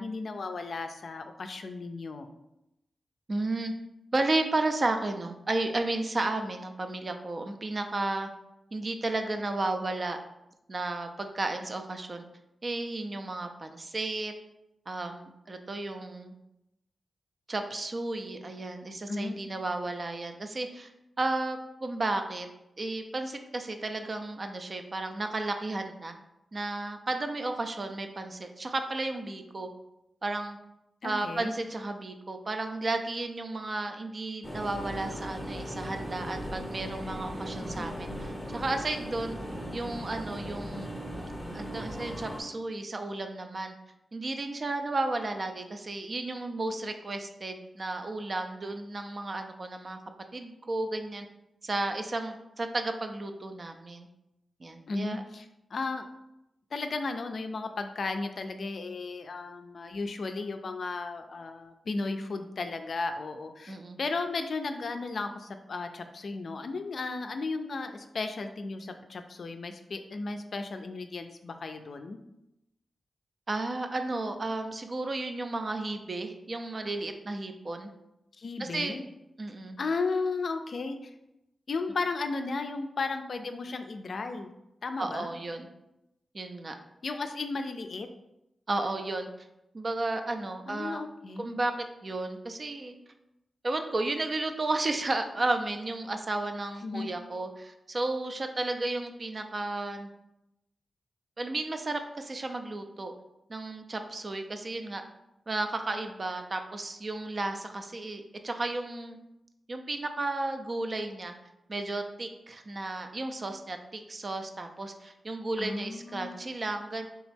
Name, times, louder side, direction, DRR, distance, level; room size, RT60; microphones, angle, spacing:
voice 1, 0.0-2.3 19.1-19.4 31.0-31.5 54.9-55.5 55.7-56.0 56.7-72.2 78.4-79.0 79.8-81.1 81.7-84.5 84.8-85.3 87.0-88.1 90.7-91.5 96.8-97.1 115.6-116.4, left 3 dB, 60° left, 7 dB, 0.3 m, -34 dB
voice 2, 3.3-3.7 4.1-8.3 8.7-10.2 10.7-12.2 12.6-14.3 14.9-16.3 17.5-20.9 21.2-22.5 22.8-26.1 26.5-29.7 30.2-30.6 31.0-39.4 39.7-40.9 41.5-43.7 44.1-50.0 50.3-51.3 51.6-54.1 54.6-55.2 63.7-64.0 73.5-77.9 78.6-78.9 79.4-79.8 85.0-85.7 86.3-86.7 88.7-89.3 89.7-91.0 91.4-92.9 93.6-100.1 101.4-103.1 103.5-105.0 105.5-109.2 109.7-111.3 111.7-117.1, right 2 dB, 40° right, 6 dB, 0.4 m, -33 dB
sound 1, 34.4-42.4, equal, 10° left, 0.7 m, -38 dB
3.4 x 3.1 x 3.3 m, 0.88 s
wide cardioid pair, 90°, 0 cm